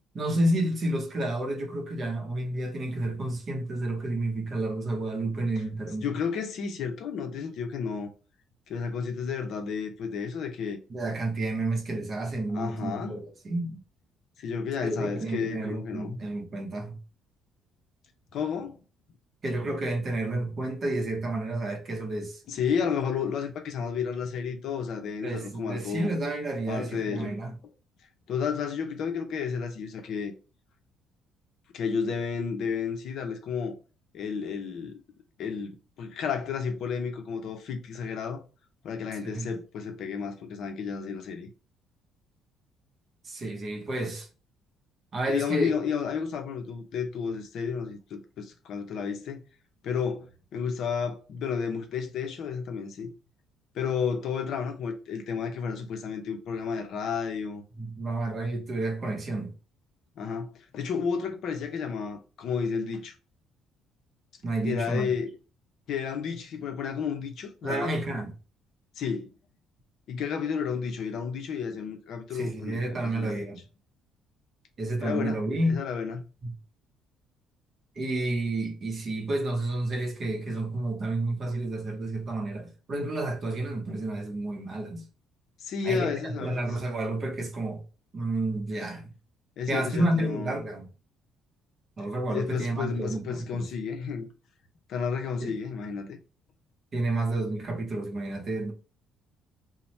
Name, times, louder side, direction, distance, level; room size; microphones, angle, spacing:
voice 1, 0.1-6.1 10.9-13.8 14.8-17.0 19.4-22.4 25.2-27.5 39.2-39.5 43.2-44.3 45.1-45.7 57.8-59.5 64.4-65.1 67.6-68.3 72.3-73.6 74.8-75.8 76.4-76.5 78.0-85.0 85.8-87.8 88.1-89.1 89.7-90.9 92.0-93.7 95.4-95.5 96.9-98.7, right 2 dB, 35° right, 0.7 m, -30 dB
voice 2, 6.0-8.1 8.7-10.8 12.5-13.2 14.4-16.2 18.3-18.8 22.5-26.1 26.7-27.4 28.3-30.3 31.7-33.8 34.1-35.0 35.4-38.4 38.8-41.5 45.3-49.4 49.8-53.1 53.7-57.6 60.2-63.1 64.6-65.3 65.9-67.9 69.0-69.3 70.1-73.5 75.0-75.4 75.7-76.2 85.6-86.8 89.6-90.5 92.3-94.3 94.9-96.2, left 6 dB, 60° left, 0.5 m, -32 dB
2.7 x 2.0 x 3.0 m
cardioid pair, 145°, 0 cm